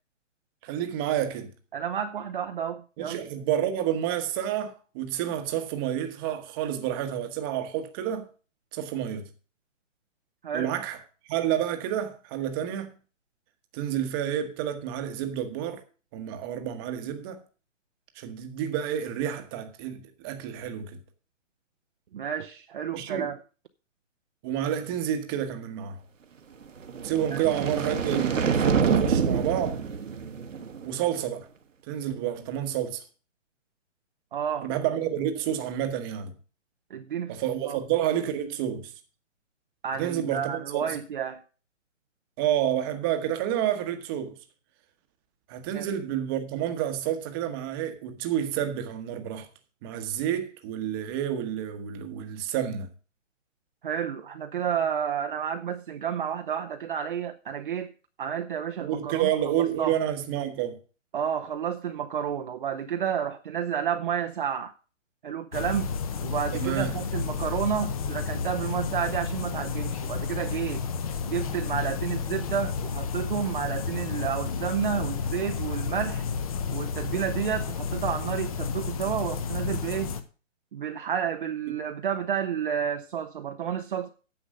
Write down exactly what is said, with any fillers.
خليك معايا كده. انا معاك واحده واحده اهو، يلا. ماشي، تبردها بالميه الساقعه وتسيبها تصفي ميتها خالص براحتها، وتسيبها على الحوض كده تصفي ميتها. حلو. ومعاك حله بقى كده، حله تانية، تنزل فيها ايه بثلاث معالق زبده كبار، هم او اربع معالق زبده، عشان تديك بقى ايه الريحه بتاعت إيه الاكل الحلو كده. ماشي، حلو ماشي. الكلام. ومعلقتين زيت كده كمان معاهم. تسيبهم كده على نار هاديه يخشوا مع بعض. وصلصه بقى، تنزل ببرطمان صلصه. انا اه. بحب اعملها بالريد صوص عامه يعني. اديني في وأف- الصوصات. وافضلها ليك الريد صوص. عن بتنزل ال- عن برطمان صلصه. الوايت يعني. اه بحبها كده، خلينا بقى في الريد صوص. هتنزل ماشي. بالبرطمان بتاع الصلصه كده مع ايه، وتسيبه يتسبك على النار براحته مع الزيت والايه وال... وال... والسمنه. حلو، احنا كده. انا معاك، بس نجمع واحده واحده كده عليا. انا جيت عملت يا باشا قول كده، المكرونه، يلا قول قول وانا خلصتها. هسمعك اهو. اه، خلصت المكرونه، وبعد كده رحت نازل عليها بميه ساقعه. حلو الكلام. وبعد كده تمام. خدت المكرونه ركنتها بالميه الساقعه دي عشان ما تعجنش. وبعد كده جيت جبت المعلقتين الزبده وحطيتهم معلقتين ال- او السمنه والزيت والملح والتتبيله ديت، وحطيتها على النار يتسبكوا سوا. ورحت نازل بايه، بالحلقه بالبتاع بتاع الصلصه، برطمان الصلصه.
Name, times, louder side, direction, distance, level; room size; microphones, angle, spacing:
voice 1, 0.6-1.5 3.0-8.3 8.7-9.3 10.5-11.0 11.3-12.9 13.7-15.8 16.1-17.4 18.2-21.0 22.9-23.3 24.4-26.0 27.0-29.8 30.8-31.5 31.9-33.0 34.6-36.3 37.3-38.9 40.0-40.8 42.4-44.3 45.5-49.5 49.8-52.9 58.8-60.8 66.5-66.9, right 10 dB, 20° right, 1.1 m, -29 dB
voice 2, 1.7-3.2 10.4-10.7 22.1-23.4 27.3-27.4 34.3-34.7 36.9-37.8 39.8-41.4 45.7-45.9 53.8-57.9 58.2-60.0 61.1-64.7 65.2-65.9 66.2-70.9 71.3-76.2 76.7-80.2 80.7-84.1, right 8 dB, 40° right, 0.7 m, -31 dB
sound 1, 26.8-31.1, right 6 dB, 85° right, 1.5 m, -27 dB
sound 2, 65.5-80.2, left 6 dB, 30° left, 0.8 m, -31 dB
10.0 x 7.1 x 6.3 m
hypercardioid pair, 155°, 38 cm